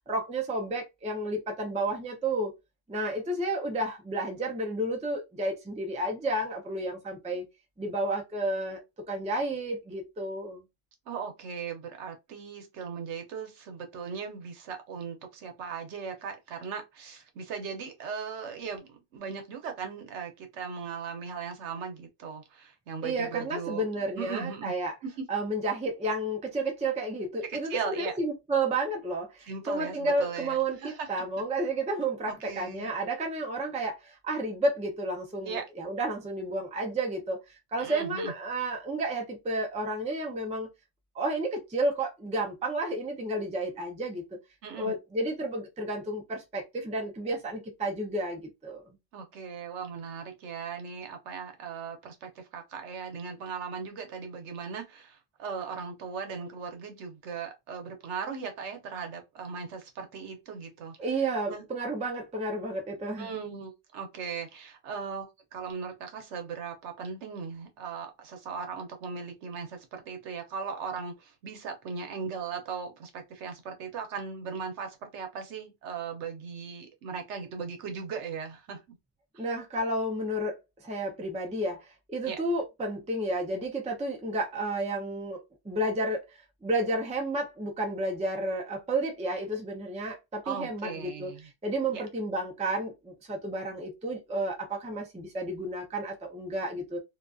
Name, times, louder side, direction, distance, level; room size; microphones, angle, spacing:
voice 1, 0.1-2.5 2.9-7.5 7.8-8.8 9.1-10.6 23.0-24.9 25.3-40.7 41.1-44.4 44.8-49.0 61.0-63.3 79.4-97.0, right 1 dB, 10° right, 0.3 m, -31 dB
voice 2, 11.1-23.9 24.2-24.7 25.0-25.2 27.5-28.2 29.5-31.1 32.3-32.9 35.4-35.7 37.8-38.3 44.6-44.9 49.1-61.0 61.5-61.6 63.2-65.3 65.5-79.0 82.2-82.4 90.4-91.5 91.9-92.0, right 6 dB, 80° right, 1.0 m, -38 dB
2.5 x 2.2 x 2.5 m
omnidirectional pair, 1.2 m